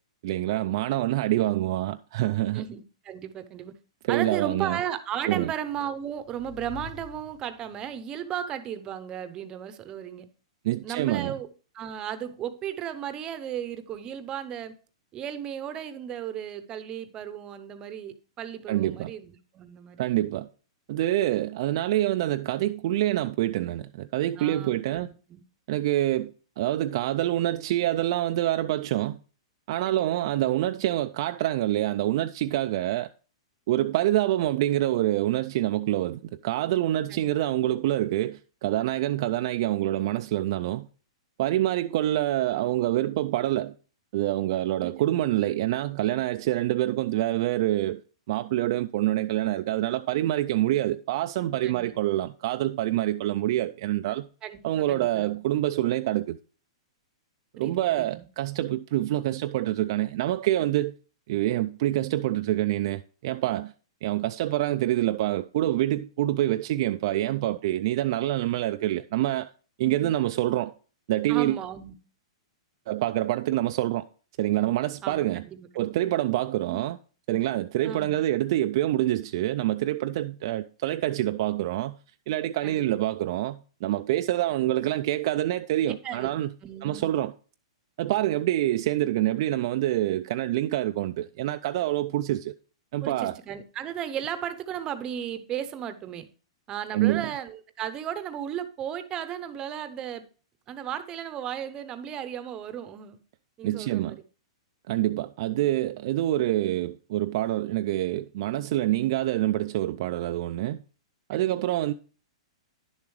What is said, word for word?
இல்லைங்களா? மாணவன்னா அடி வாங்குவான். கண்டிப்பா, கண்டிப்பா. ஃபெயில் அதாவது ரொம்ப ஆவாங்க. சொல்லுங்க. ஆடம்பரமாவும், ரொம்ப பிரம்மாண்டமாவும் காட்டாம, இயல்பா காட்டியிருப்பாங்க அப்டின்ற மாரி சொல்ல வர்றீங்க. நம்மள நிச்சயமாங்க. அ அது ஒப்பிடுற மாரியே அது இருக்கும். இயல்பா அந்த ஏழ்மையோட இருந்த ஒரு கல்வி பருவம் அந்த மாரி, பள்ளி பருவம் கண்டிப்பா, மாரி இருந்திருக்கும் அந்த மாரி. கண்டிப்பா. அது ம். அதனாலேயே வந்து அந்த கதைக்குள்ளேயே நான் போய்ட்டேன் நானு. அந்த ஆ கதைக்குள்ளேயே போய்ட்டேன். புரியுது, புரியுது. எனக்கு அதாவது காதல் உணர்ச்சி அதெல்லாம் வந்து வேற பட்சம். ஆனாலும் அந்த உணர்ச்சிய அவங்க காட்டுறாங்க இல்லையா? அந்த உணர்ச்சிக்காக ஒரு பரிதாபம் அப்படிங்கிற ஒரு உணர்ச்சி நமக்குள்ள வருது. இந்த காதல் உணர்ச்சிங்கிறது கண்டிப்பா. அவங்களுக்குள்ள இருக்கு. கதாநாயகன், கதாநாயகி அவங்களோட மனசுல இருந்தாலும், பரிமாறிக்கொள்ள அவங்க விருப்பப்படல. அது அவங்களோட புரியுது, குடும்ப நிலை. புரியுது. ஏன்னா கல்யாணம் ஆயிருச்சு ரெண்டு பேருக்கும் வேறு வேறு மாப்பிள்ளையோடையும், பொண்ணோடையும் கல்யாணம் ஆயிருக்கு. அதனால பரிமாறிக்க முடியாது. பாசம் பரிமாறிக் கண்டிப்பா. கொள்ளலாம். காதல் பரிமாறிக் கொள்ள முடியாது. ஏனென்றால், கண்டிப்பா, அவங்களோட கண்டிப்பா. குடும்ப சூழ்நிலை தடுக்குது. ரொம்ப புரியுது, புரியுதுங்க. கஷ்டப் இப்டி இவ்ளோ கஷ்டப்பட்டுட்டு இருக்கானே! நமக்கே வந்து, "ஏன் இப்டி கஷ்டப்பட்டுட்டு இருக்க நீனு? ஏன்பா அவன் கஷ்டப்படுறான்னு தெரியுதுல்லப்பா, கூட வீட்டுக்கு கூட்டு போய் வச்சுக்கயேன்ப்பா, ஏன்பா அப்டி? நீ தான் நல்ல நிலைமையில இருக்க இல்லையா?" நம்ம இங்கருந்து நம்ம சொல்றோம். இந்த டிவி ஆமா. பார்க்குற படத்துக்கு நம்ம சொல்றோம். சரிங்களா? நம்ம மனசு ஆமா. பாருங்க. கண்டிப்பா, ஒரு கண்டிப்பா. திரைப்படம் பார்க்குறோம். சரிங்களா? ஆமா. திரைப்படங்கிறது எடுத்து எப்பயோ முடிஞ்சிருச்சு. நம்ம திரைப்படத்த அ தொலைக்காட்சியில பார்க்குறோம். இல்லாட்டி கணினியில கண்டிப்பா. பார்க்குறோம். நம்ம பேசுறது அவங்களுக்கெல்லாம் கேட்காதுன்னே தெரியும். கேட்காது. ஆனாலும் நம்ம ம். சொல்றோம். அது பாருங்க எப்படி சேர்ந்திருக்குன்னு. எப்படி நம்ம வந்து கனெக்ட் லிங்க் ஆயிருக்கோன்ட்டு. ஏன்னா கதை அவ்வளோ புடிச்சிருச்சு. ஏம்பா புடிச்சிருச்சு. கண் அதுதான் எல்லா படத்துக்கும் நம்ம அப்படி பேச மாட்டோமே. ஆ நம்மளால கண்டிப்பா. அந்த கதையோட நம்ம உள்ள போயிட்டா தான் நம்மளால அந்த அந்த வார்த்தையெல்லாம் நம்ம வாயிலருந்து நம்மளே அறியாம வரும். நீங்க சொல்ற நிச்சயமா. மாரி. கண்டிப்பா. அது ஏதோ ஒரு ஒரு பாடல் எனக்கு மனசுல நீங்காத இடம் பிடிச்ச ஒரு பாடல் அது ஒண்ணு. கண்டிப்பா. அதுக்கப்புறம் வந்து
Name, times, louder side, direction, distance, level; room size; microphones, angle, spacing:
voice 1, 0.2-2.7 4.1-4.8 5.3-5.5 10.6-11.4 18.7-19.1 20.0-20.5 20.9-25.1 25.7-29.2 29.7-33.1 33.7-40.9 41.4-43.8 44.1-48.0 48.3-54.3 54.6-56.4 57.5-60.9 61.3-63.7 64.0-69.5 69.8-70.7 71.1-71.6 72.9-74.1 74.4-75.5 75.7-77.0 77.3-82.0 82.3-86.5 86.8-87.3 88.0-92.5 92.9-93.4 96.9-97.3 103.6-104.2 104.9-110.8 111.3-111.9, right 14 dB, 50° right, 0.3 m, -26 dB
voice 2, 2.5-3.7 4.1-10.3 10.8-11.5 11.7-14.7 15.1-20.0 24.4-25.0 25.3-25.4 29.8-30.2 37.1-37.3 44.8-44.9 51.6-51.9 54.4-55.4 57.6-58.3 69.8-70.1 71.3-71.9 75.0-75.9 76.7-76.9 77.8-78.2 82.6-82.8 85.8-86.3 86.6-87.1 93.0-96.3 96.7-100.2 100.7-103.2 103.6-104.2 111.3-111.5, right 9 dB, 25° right, 0.7 m, -35 dB
sound 1, 5.7-8.0, left 6 dB, 70° left, 1.1 m, -47 dB
10.5 x 7.0 x 3.2 m
hypercardioid pair, 145°, 3 cm